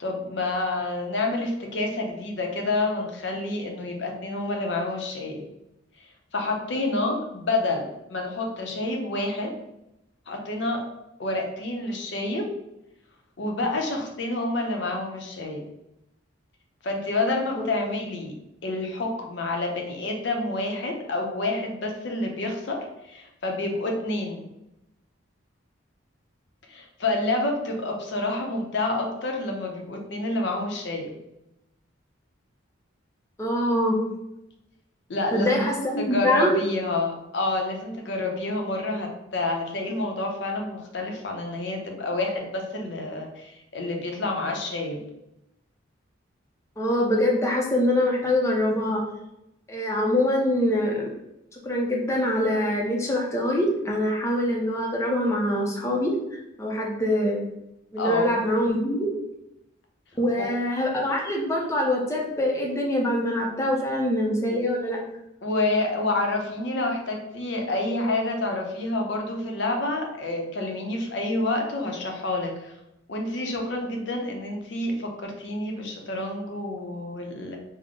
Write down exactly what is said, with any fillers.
طب ما نعمل افتكاسة جديدة كده ونخلي انه يبقى اتنين هما اللي بيعملوا الشاي. فحطينا بدل ما نحط شايب واحد، حطينا ورقتين للشايب، وبقى شخصين هما اللي معاهم الشايب. فانت بدل ما بتعملي الحكم على بني ادم واحد او واحد بس اللي بيخسر، فبيبقوا اتنين. فاللعبة بتبقى بصراحة ممتعة اكتر لما بيبقوا اتنين اللي معاهم الشايب. اه، لا تصدقي لازم حاساها ممتعة. تجربيها، اه لازم تجربيها مرة. هت... هتلاقي الموضوع فعلا مختلف عن ان هي تبقى واحد بس اللي, اللي بيطلع معاه الشايب. اه بجد حاسة ان انا محتاجة اجربها. آه، عموما، آه، شكرا جدا على ان انت شرحتها لي. انا هحاول ان هو اجربها مع اصحابي او حد من اللي انا بلعب اه معاهم دي. و... وهبقى ابعتلك برضو على الواتساب ايه الدنيا بعد ما لعبتها وفعلا مثالية ولا لا. و... وعرفيني لو احتجتي اي حاجة تعرفيها برضو في اللعبة، آه، كلميني في اي وقت وهشرحها لك. وانتي شكرا جدا ان انتي فكرتيني بالشطرنج وال...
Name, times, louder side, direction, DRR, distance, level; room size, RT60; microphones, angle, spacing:
voice 1, 0.0-5.4 6.3-9.5 10.3-10.8 11.2-12.4 13.4-15.6 16.8-18.3 18.6-22.8 23.0-24.5 26.7-31.1 35.1-35.7 36.0-45.0 58.0-58.4 60.4-60.5 65.4-72.7 73.1-77.6, left 2 dB, 60° left, 2 dB, 0.6 m, -28 dB
voice 2, 33.4-34.0 35.3-36.5 46.8-49.0 49.7-51.1 51.6-57.4 57.9-59.1 60.2-65.0, left 1 dB, 15° left, -1 dB, 0.5 m, -24 dB
3.7 x 2.1 x 3.6 m, 0.87 s
head